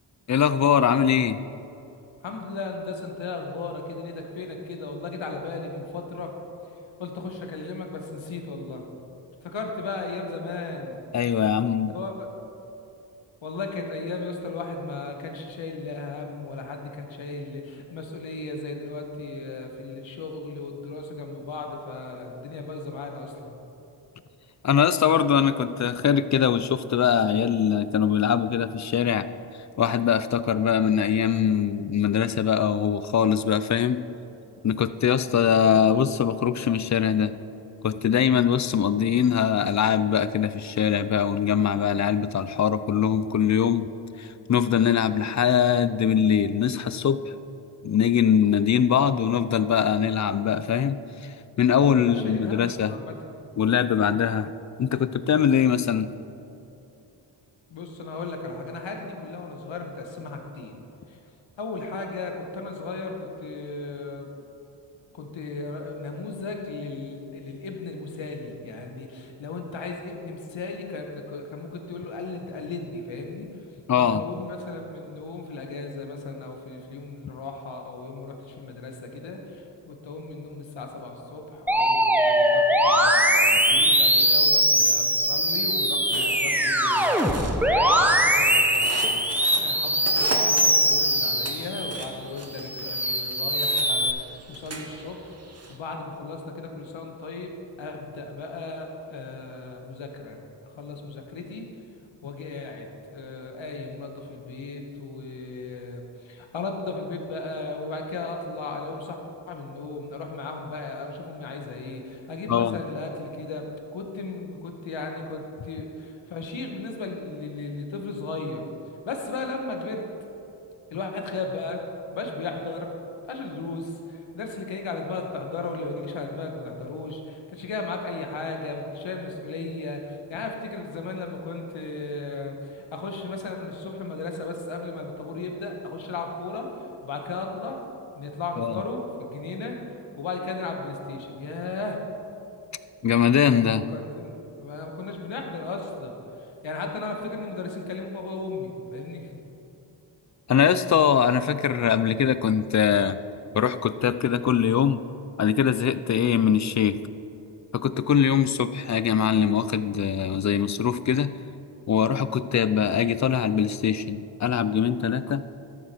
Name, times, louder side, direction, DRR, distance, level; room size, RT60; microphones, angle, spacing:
voice 1, 0.3-1.4 11.1-12.0 24.6-29.3 29.8-34.0 34.6-37.3 37.8-43.9 44.2-47.2 47.8-51.0 51.6-52.9 53.6-54.5 54.8-56.2 73.9-74.2 112.5-112.8 138.6-138.8 143.0-143.9 150.5-153.2 153.5-155.0 155.4-157.0 157.7-161.3 161.9-165.4, left 8 dB, 40° left, 14 dB, 0.4 m, -22 dB
voice 2, 2.2-6.3 7.0-8.8 9.4-11.0 11.9-12.1 13.4-23.5 51.9-53.1 57.7-60.8 61.6-64.4 65.1-73.5 74.0-89.1 89.6-95.3 95.7-100.4 100.8-101.6 102.2-109.2 109.5-118.7 119.0-120.0 120.9-121.8 122.1-122.9 123.3-136.7 137.0-137.8 138.2-139.8 140.2-142.0 143.4-146.1 146.6-149.3, left 3 dB, 80° left, 2 dB, 1.4 m, -35 dB
Musical instrument, 81.7-92.1 92.6-94.1, equal, 5° right, 0.8 m, -21 dB
sound 1, 86.1-95.8, right 3 dB, 35° right, 1.1 m, -38 dB
13.0 x 7.0 x 4.4 m, 2.9 s
cardioid pair, 70°, 45 cm